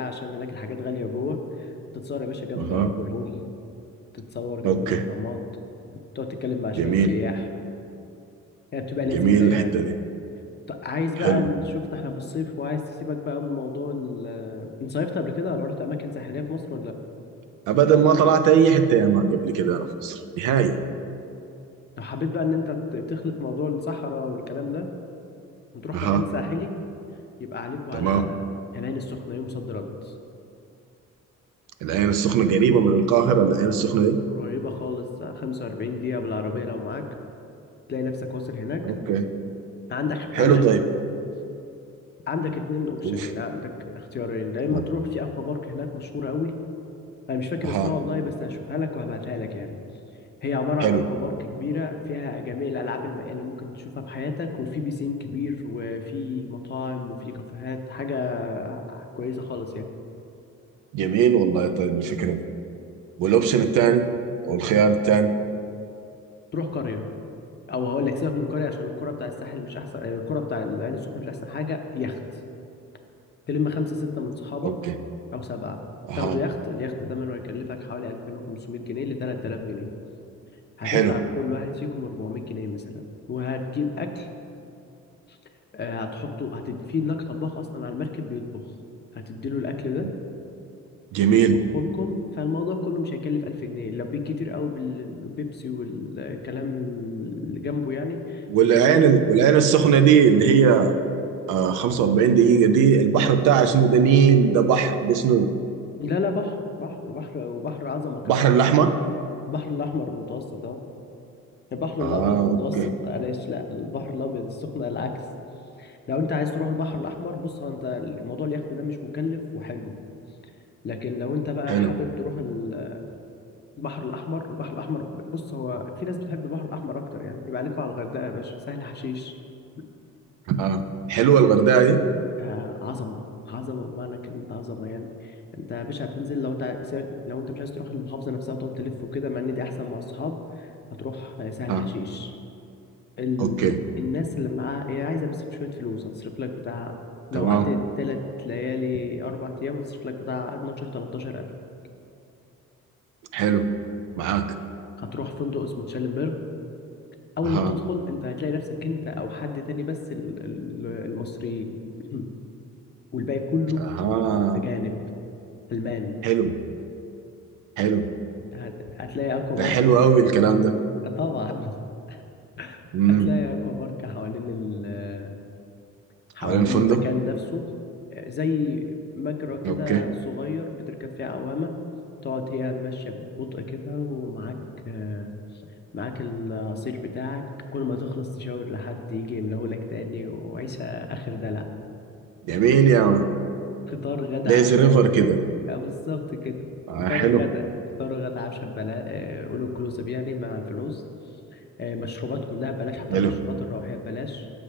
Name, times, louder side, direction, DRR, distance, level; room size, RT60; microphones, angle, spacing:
voice 1, 0.0-3.4 4.1-5.4 6.1-7.4 8.7-9.8 10.7-17.0 22.0-24.9 25.7-26.7 27.4-28.4 28.7-30.1 34.3-37.0 37.9-38.8 39.9-40.6 42.3-46.5 47.3-49.7 50.4-59.9 66.5-67.1 67.7-72.2 73.5-74.7 75.3-75.8 76.1-79.9 80.8-82.8 83.3-84.3 85.3-85.4 85.7-88.6 89.1-90.1 91.3-91.5 91.7-98.5 98.7-98.9 106.0-108.6 109.5-110.8 111.7-115.1 115.8-120.0 120.8-123.0 123.8-129.3 129.8-129.9 132.4-140.7 141.0-142.3 143.2-146.9 147.3-151.5 155.0-156.4 157.4-161.8 162.1-162.2 163.1-163.8 164.5-165.0 165.7-166.2 168.5-169.8 171.0-171.7 172.1-172.2 172.6-172.8 173.2-175.4 176.3-177.6 178.1-181.7 182.2-184.6 184.9-185.3 185.9-187.4 187.7-191.7 193.9-194.9 195.7-196.7 197.1-197.7 198.0-201.0 201.5-204.5, left 4 dB, 35° left, 5 dB, 0.6 m, -30 dB
voice 2, 2.6-2.9 4.6-5.0 6.8-7.1 9.1-9.9 11.2-11.4 17.7-20.7 25.9-26.3 27.9-28.3 31.8-34.2 38.8-39.2 40.3-40.8 43.0-43.3 44.7-44.8 47.6-47.9 50.8-51.1 60.9-62.4 63.2-64.1 64.4-65.3 74.6-74.9 76.1-76.4 80.8-81.2 91.1-91.6 98.5-101.0 101.5-105.5 108.3-108.9 112.0-112.9 121.7-121.9 130.5-130.8 131.1-132.0 141.7-141.9 143.4-143.8 147.3-147.7 153.3-153.7 154.2-154.5 157.4-157.7 164.0-164.6 166.2-166.6 167.8-168.1 169.6-170.7 172.9-173.3 176.4-177.0 179.6-180.0 192.5-193.3 194.4-195.4 196.9-197.4 203.1-203.3, right 7 dB, 85° right, 9 dB, 0.5 m, -19 dB
7.3 x 3.4 x 5.7 m, 2.6 s
cardioid pair, 90°, 30 cm